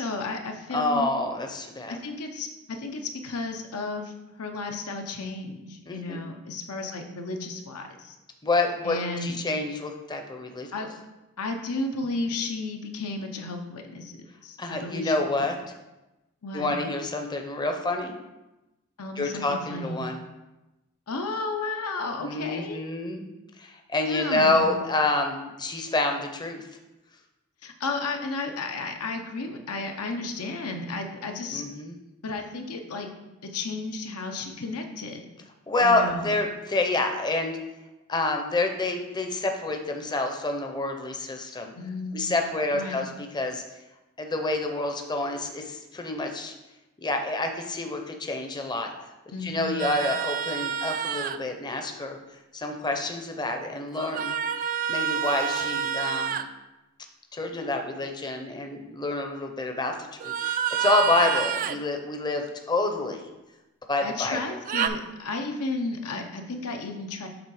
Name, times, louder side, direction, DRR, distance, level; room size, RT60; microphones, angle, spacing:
voice 1, 0.0-1.1 1.9-8.2 8.8-9.4 10.7-10.9 11.4-15.2 16.4-16.7 19.0-20.0 21.1-22.8 24.0-24.7 27.6-31.6 32.2-33.1 33.4-35.2 35.8-36.4 41.7-42.4 42.7-43.1 49.3-49.8 64.0-67.3, left 3 dB, 85° left, 4 dB, 0.8 m, -33 dB
voice 2, 0.7-2.0 5.9-6.2 8.4-10.7 14.6-15.6 16.5-18.1 19.2-20.2 22.2-23.2 23.6-26.6 31.5-32.0 35.7-37.6 38.1-41.7 42.1-43.6 44.2-46.5 47.0-48.9 49.4-52.2 52.5-54.3 54.9-56.4 57.3-60.0 60.2-63.3 63.9-64.6, left 2 dB, 20° left, 4 dB, 0.6 m, -28 dB
sound 1, 49.8-51.4 53.9-56.4 60.2-61.8 64.6-64.9, right 8 dB, 40° right, 0.3 m, -28 dB
7.2 x 3.7 x 4.8 m, 1.0 s
head